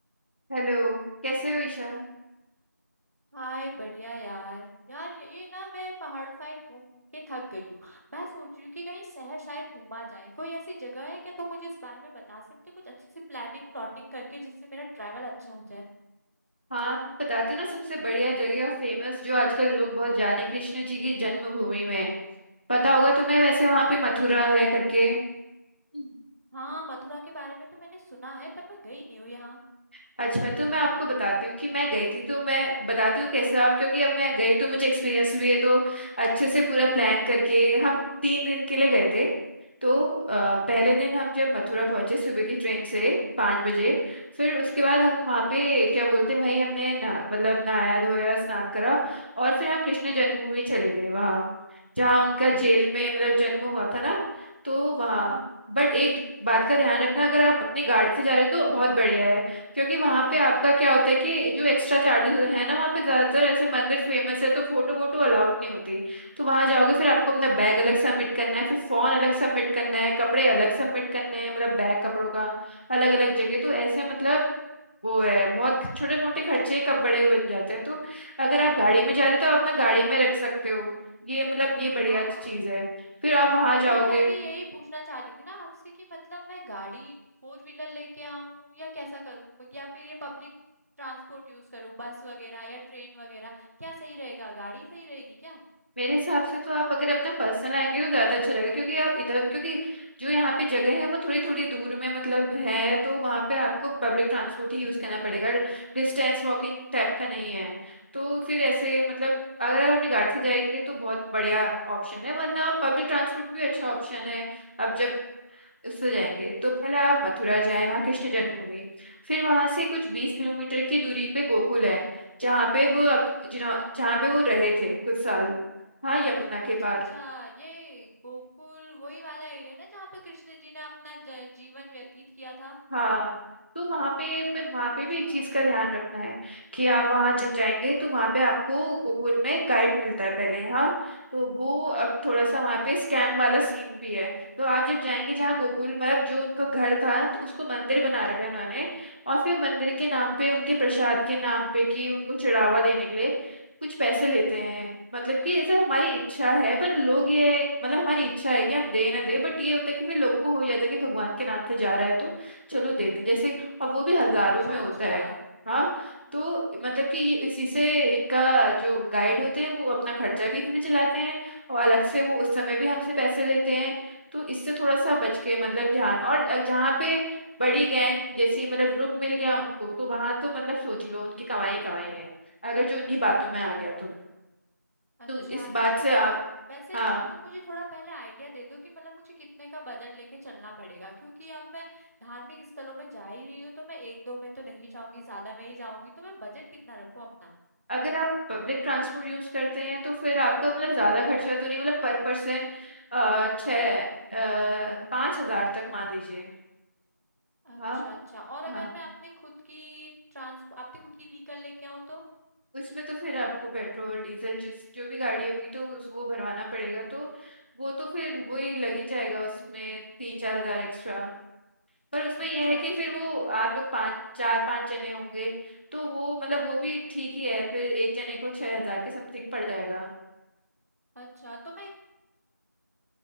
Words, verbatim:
Hello. कैसे हो ईशा? हाय बढ़िया यार यार ये ना मैं पहाड़ साइड घूम घूम के थक गई हूँ। मैं सोच रही हूँ कि कहीं शहर शायद घूमा जाए। कोई ऐसी जगह है क्या? तो मुझे इस बारे में बता सकते हो, कुछ अच्छी सी प्लानिंग प्लॉटिंग करके जिससे मेरा ट्रैवल अच्छा हो जाए। हाँ, बताती हूँ ना। सबसे बढ़िया जगह और फेमस जो आजकल लोग बहुत जाने, कृष्ण जी की जन्मभूमि में है। पता होगा तुम्हें, वैसे वहां पे मथुरा है करके। हाँ, मथुरा के बारे में तो मैंने सुना है पर मैं गई नहीं हूँ यहाँ। अच्छा, तो मैं आपको बताती हूँ कि मैं गई थी, तो मैं बताती हूँ कैसे आप, क्योंकि अब मैं गई तो मुझे एक्सपीरियंस भी है, तो अच्छे से पूरा प्लान करके हम तीन दिन के लिए गए थे। तो अ, पहले दिन हम जब मथुरा पहुंचे सुबह की ट्रेन से पाँच बजे। फिर उसके बाद हम वहाँ पे क्या बोलते हैं, वही हमने ना, मतलब नहाया धोया स्नान करा। और फिर हम कृष्ण जन्मभूमि चले गए वहाँ, जहाँ उनका जेल में मतलब जन्म हुआ था ना। तो वहाँ, बट एक बात का ध्यान रखना, अगर आप अपनी गाड़ी से जा रहे हो तो बहुत बढ़िया है। क्योंकि वहां पे आपका क्या होता है कि जो एक्स्ट्रा चार्जेस है ना, वहाँ पे ज्यादातर ऐसे मंदिर फेमस है तो फोटो वोटो अलाउड नहीं होती। तो वहां जाओगे फिर आपको अपना बैग अलग सबमिट करना है, फिर फोन अलग सबमिट करना है, कपड़े अलग सबमिट करने हैं, मतलब बैग कपड़ों का अलग अलग जगह, तो ऐसे मतलब वो है, बहुत छोटे मोटे खर्चे कब बड़े बन जाते हैं। तो अगर आप गाड़ी में जा रहे हो तो आप अपना गाड़ी में रख सकते हो। ये मतलब ये बढ़िया हाँ, चीज है। फिर आप वहां तो मैं जाओगे। भी यही पूछना चाह रही थी ना आपसे कि मतलब मैं गाड़ी फोर व्हीलर लेके आऊं या कैसा करूं, या फिर ये पब्लिक ट्रांसपोर्ट यूज करूं, बस वगैरह या ट्रेन वगैरह? क्या सही रहेगा, गाड़ी सही रहेगी क्या? मेरे हिसाब से तो आप अगर अपना पर्सन आएंगे तो ज्यादा अच्छा रहेगा, क्योंकि आप इधर, क्योंकि जो यहाँ पे जगह है वो थोड़ी थोड़ी दूर में मतलब है, तो वहां पे आपको पब्लिक ट्रांसपोर्ट ही यूज करना पड़ेगा। डिस्टेंस वॉकिंग टाइप का नहीं है। तो फिर ऐसे मतलब अगर आप अपनी गाड़ी से जाएंगे तो बहुत बढ़िया ऑप्शन है, वरना पब्लिक ट्रांसपोर्ट भी अच्छा ऑप्शन है। अब जब उससे जाएंगे तो पहले आप मथुरा जाएं, वहाँ कृष्ण जन्मभूमि। फिर वहां से कुछ बीस किलोमीटर की दूरी पे गोकुल है, जहाँ पे वो अप- जिन्हों- जहाँ पे वो रहे थे कुछ साल। हाँ, यमुना के अच्छा पार। अच्छा, ये गोकुल वही वाला एरिया ना जहाँ पे कृष्ण जी ने अपना ज- जीवन व्यतीत किया था? हाँ, तो वहां पे, पर वहां पे भी एक चीज का ध्यान रखना है कि आप वहां जब जाएंगे तो वहां पे आपको गोकुल में गाइड मिलता है पहले। हाँ, तो वो अब थोड़ा सा वहां पे स्कैम वाला सीन भी है। तो आप जब जाएंगे जहाँ गोकुल, मतलब जो उनका घर था ना, तो उसको मंदिर बना रखा है उन्होंने। और फिर मंदिर के नाम पे, उनके प्रसाद के नाम पे, कि उनको चढ़ावा देने के लिए कुछ पैसे लेते हैं। मतलब कि ऐसा हमारी इच्छा है, बट लोग ये, मतलब हमारी इच्छा है कि हम दे ना दे, बट ये होता है कि फिर लोगों को हो जाता है कि भगवान के नाम से जा रहा है तो चलो देते जैसे। और वो भी हजारों में अच्छा होता अच्छा। है। हाँ, तो मतलब कि इसी से इनका जो गाइड होते हैं वो अपना खर्चा भी इतने चलाते हैं, और अलग से वो उस समय भी हमसे पैसे लेते हैं। तो इससे थोड़ा सा बच के मतलब ध्यान, और जहाँ पे बड़ी गैंग जैसी मतलब ग्रुप मिल गया उनको, तो वहां तो मतलब सोच लो उनकी कमाई कमाई है, अगर जो उनकी बातों में आ गया तो तो इस अच्छा बात से आप। अच्छा। वैसे हाँ, तुम मुझे थोड़ा पहले आइडिया दे दो कि मतलब मुझे कितने का बजट लेके चलना पड़ेगा, क्योंकि अब मैं धार्मिक स्थलों में जा ही रही हूँ तो मैं एक दो में तो नहीं जाऊंगी, ज्यादा में ही जाऊंगी। तो मैं बजट कितना रखूँ अपना? अगर आप पब्लिक ट्रांसपोर्ट यूज करते हैं तो फिर आपका मतलब ज्यादा खर्चा तो नहीं, मतलब पर पर्सन छः पाँच हजार तक मान लीजिए। हाँ। अच्छा अच्छा। और अगर हाँ, मैं अपने खुद की ट्रांस अपनी खुद की व्हीकल लेके आऊँ तो? उसमें तो फिर आपको पेट्रोल डीजल जिस जो भी गाड़ी होगी तो उस वो भरवाना पड़ेगा, तो वो तो फिर वही लग ही जाएगा उसमें तीन चार हजार एक्स्ट्रा। पर उसमें यह है अच्छा कि फिर अच्छा। वो आप लोग पाँच चार पांच जने होंगे, तो वो मतलब वो भी ठीक ही है, फिर एक जने को छह हजार के समथिंग पड़ जाएगा। अच्छा तो मैं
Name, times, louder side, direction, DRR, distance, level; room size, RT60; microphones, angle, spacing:
voice 1, 0.5-2.0 16.7-22.1 22.7-25.2 25.9-26.1 30.2-39.3 39.8-51.5 52.0-55.4 55.7-74.4 75.0-80.9 81.2-82.9 83.2-84.3 96.0-109.3 109.6-115.1 115.8-123.2 123.5-125.5 126.0-127.0 132.9-133.3 133.8-144.3 144.6-165.2 165.7-182.3 182.6-184.1 185.3-186.3 186.9-187.3 197.9-206.5 207.8-208.1 208.7-208.9 212.7-221.3 222.1-225.5 225.9-230.1, right 1 dB, 35° left, -2 dB, 0.4 m, -25 dB
voice 2, 3.3-12.4 12.8-12.9 13.3-15.8 26.5-29.6 55.2-55.4 79.5-80.2 82.1-82.6 83.8-85.7 86.0-87.1 87.4-90.5 91.0-95.6 126.6-132.8 134.6-134.7 135.2-135.4 141.8-142.1 164.4-165.4 166.3-166.4 185.2-185.7 186.0-186.4 186.7-197.5 207.6-212.2 222.4-223.4 231.1-231.9, equal, 55° right, -1 dB, 0.8 m, -41 dB
4.2 x 3.4 x 2.2 m, 0.97 s
figure-of-eight pair, 180°, 10 cm